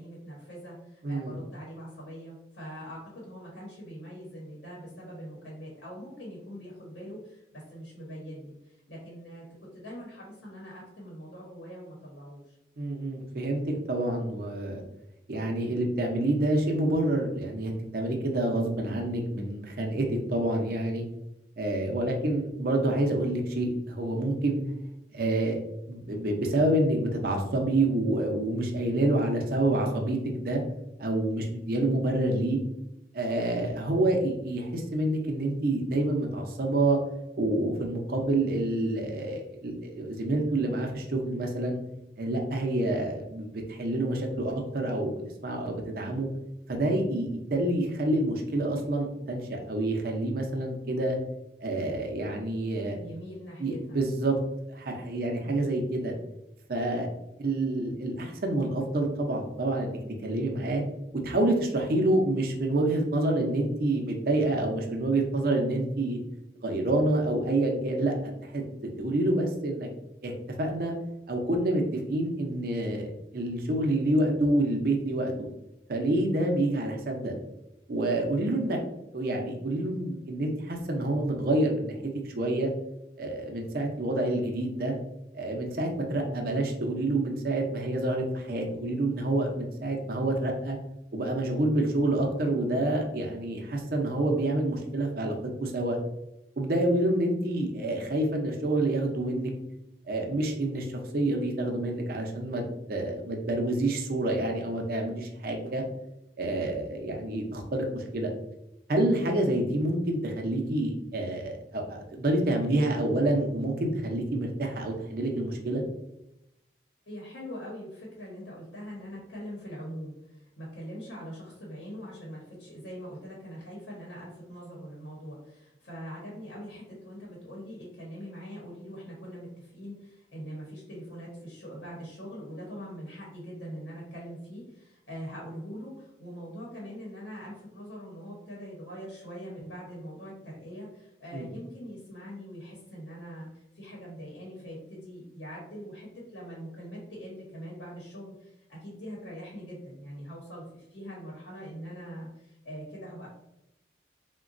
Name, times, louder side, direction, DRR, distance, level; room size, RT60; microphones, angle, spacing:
voice 1, 0.0-9.4 9.7-12.6 52.9-54.0 55.4-55.6 117.1-153.3, equal, 75° left, -4 dB, 0.9 m, -43 dB
voice 2, 12.8-14.8 15.3-21.0 21.6-24.6 25.1-25.6 25.9-30.6 31.0-32.6 33.1-37.0 37.4-41.8 42.2-45.2 45.4-46.3 46.7-51.2 51.6-53.0 53.6-54.4 54.7-56.1 56.7-57.1 57.4-60.8 61.2-66.2 66.6-68.6 69.0-69.9 70.2-70.9 71.3-73.1 73.3-75.5 75.9-77.4 77.9-78.8 79.1-82.7 83.2-84.9 85.3-90.8 91.1-95.3 95.6-96.0 96.6-99.5 100.1-102.6 102.9-105.9 106.4-108.3 108.9-115.8 141.3-141.5, right 1 dB, 55° right, 2 dB, 0.5 m, -28 dB
3.8 x 2.2 x 2.5 m, 0.86 s
head